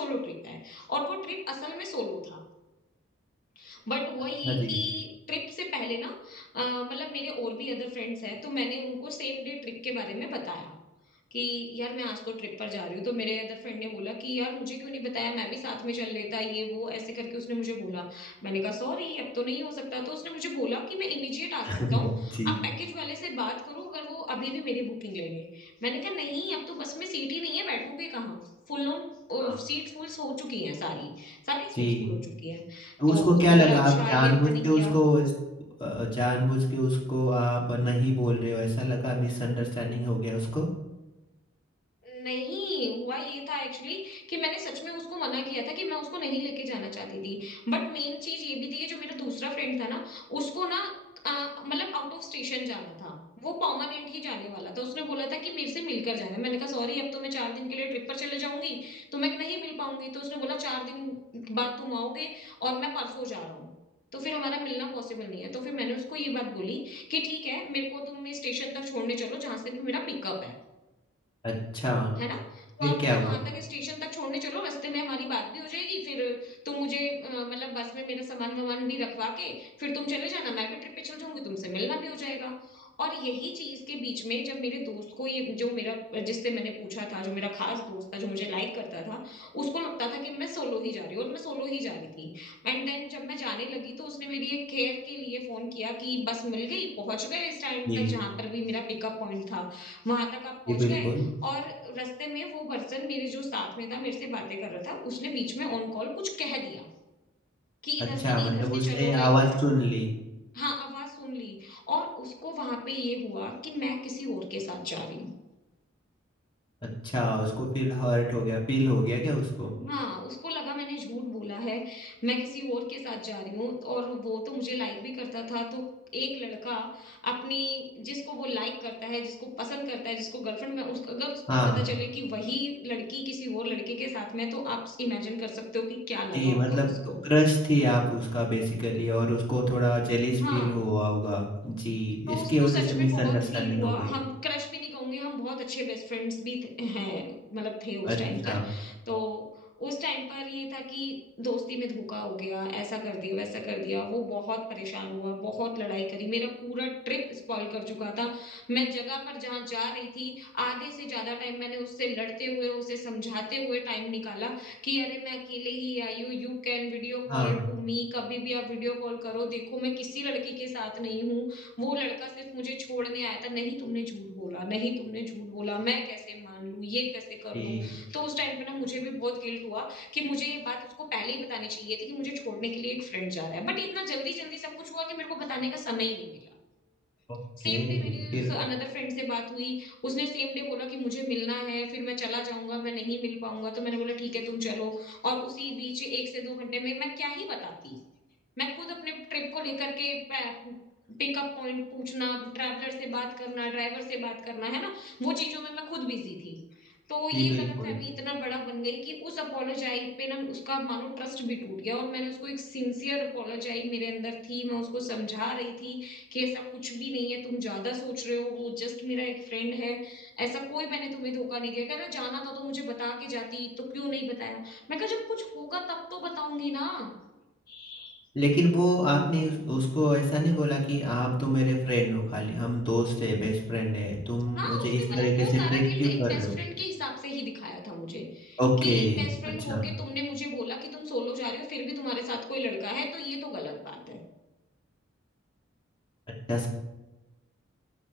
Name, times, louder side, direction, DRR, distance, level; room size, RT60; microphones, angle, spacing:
voice 1, 0.0-2.4 3.6-10.8 11.3-35.0 42.0-50.9 51.2-63.7 64.1-70.5 72.2-101.1 101.4-106.9 107.8-109.6 110.5-115.3 119.7-125.8 126.1-137.2 140.3-140.9 142.3-186.4 187.6-198.0 198.6-200.8 201.2-227.1 227.7-228.2 234.5-244.2, left 2 dB, 45° left, 1 dB, 2.0 m, -34 dB
voice 2, 4.4-4.8 21.6-22.6 29.4-29.6 31.8-32.1 33.0-35.3 35.8-40.7 71.4-72.2 72.8-73.4 97.9-98.1 100.7-101.2 108.2-110.1 116.8-119.7 131.5-131.9 136.3-136.9 137.2-144.1 148.1-148.2 148.4-148.7 167.3-167.6 177.5-177.9 187.3-187.4 187.6-188.5 207.3-207.9 228.3-236.5 238.6-239.3 239.7-239.9 246.5-246.7, equal, 25° left, -2 dB, 2.8 m, -26 dB
13.0 x 7.2 x 4.8 m, 1.0 s
head